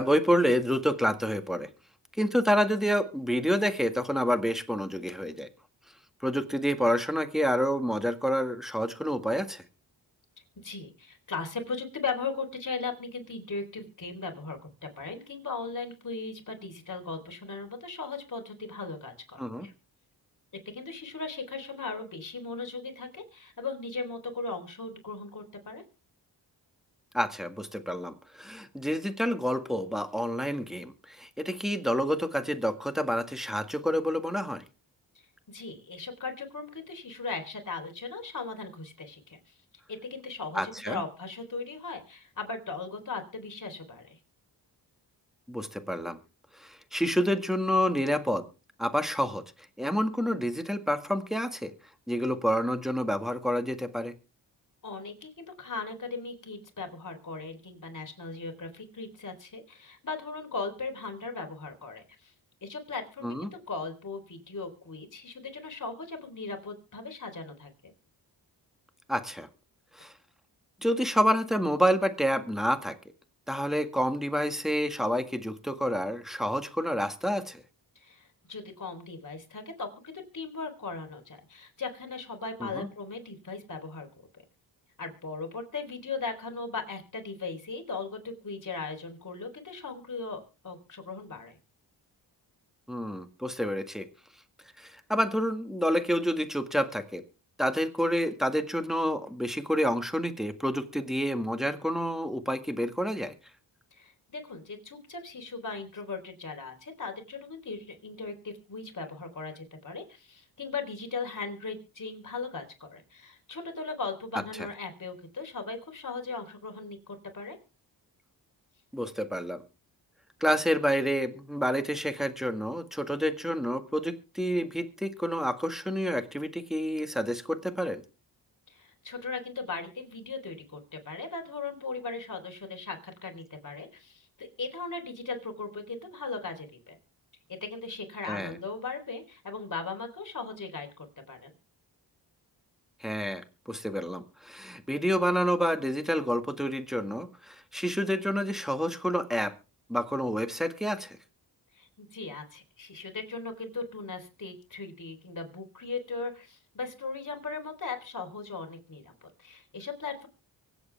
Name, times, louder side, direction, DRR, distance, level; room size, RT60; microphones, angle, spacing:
voice 1, 0.0-1.7 2.2-5.5 6.2-9.6 19.4-19.7 27.1-34.6 40.5-41.0 45.5-46.2 46.6-48.5 48.8-49.4 49.8-51.7 52.1-54.1 63.2-63.5 69.1-69.5 70.0-70.1 70.8-73.0 73.5-77.6 82.6-82.9 92.9-94.1 94.8-97.2 97.6-103.3 118.9-119.6 120.4-128.0 138.2-138.5 143.0-149.5 149.9-151.2, equal, ahead, 7 dB, 1.8 m, -28 dB
voice 2, 10.6-19.7 20.7-25.8 35.5-39.5 39.9-44.2 54.8-62.3 62.6-67.9 78.0-84.1 85.0-91.6 103.9-117.6 128.7-137.0 137.5-141.5 151.7-160.3, left 4 dB, 45° left, 4 dB, 3.9 m, -38 dB
24.5 x 8.1 x 3.5 m, 0.32 s
cardioid pair, 75°, 44 cm